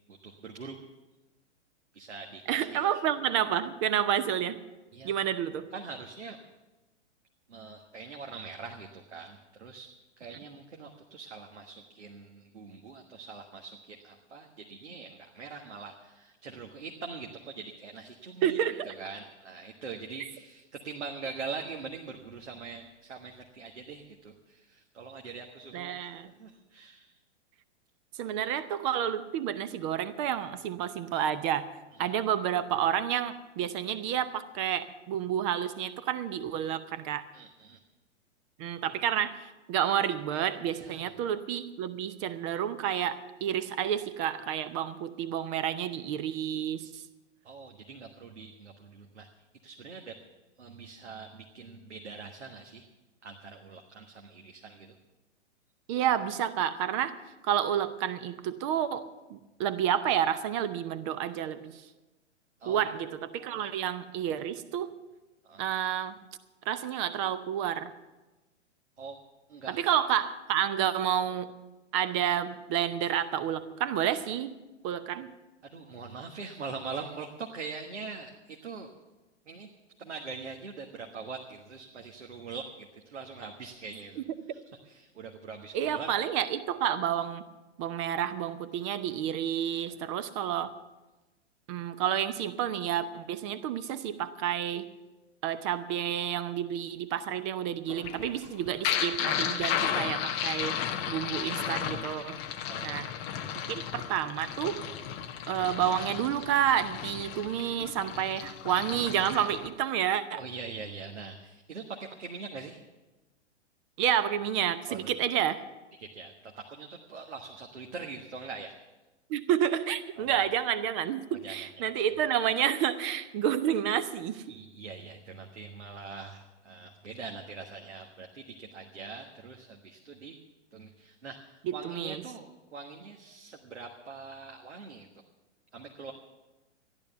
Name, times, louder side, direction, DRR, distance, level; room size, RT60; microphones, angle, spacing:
voice 1, 0.1-0.8 1.9-3.0 4.9-5.1 5.7-6.4 7.5-9.9 10.2-18.6 18.8-27.2 37.3-37.8 40.7-41.1 47.4-49.3 49.6-50.2 50.6-52.9 53.2-55.0 62.6-63.6 65.4-65.6 69.0-69.2 69.5-69.8 75.6-78.9 79.5-79.7 80.0-86.1 89.9-90.0 102.7-103.8 104.8-104.9 110.4-112.8 114.9-115.0 116.0-118.7 120.2-120.5 121.3-121.9 124.5-130.4 130.7-135.2 135.7-136.1, right 4 dB, 65° right, 2 dB, 1.5 m, -43 dB
voice 2, 2.5-4.6 5.0-5.7 18.4-18.9 25.7-26.3 28.2-31.7 32.0-37.3 38.6-47.0 55.9-57.2 57.4-61.8 62.7-64.9 65.6-66.2 66.7-67.9 69.7-71.5 71.9-74.5 74.8-75.3 85.7-87.4 87.8-90.7 91.7-94.9 95.4-100.8 101.1-102.4 102.8-103.1 103.6-104.8 105.5-110.4 114.0-115.6 119.3-124.4 131.7-132.2, right 10 dB, 25° right, 14 dB, 0.7 m, -30 dB
sound 1, 97.9-109.7, left 9 dB, 10° left, 0.4 m, -34 dB
14.0 x 11.5 x 6.8 m, 1.1 s
figure-of-eight pair, 115°, 37 cm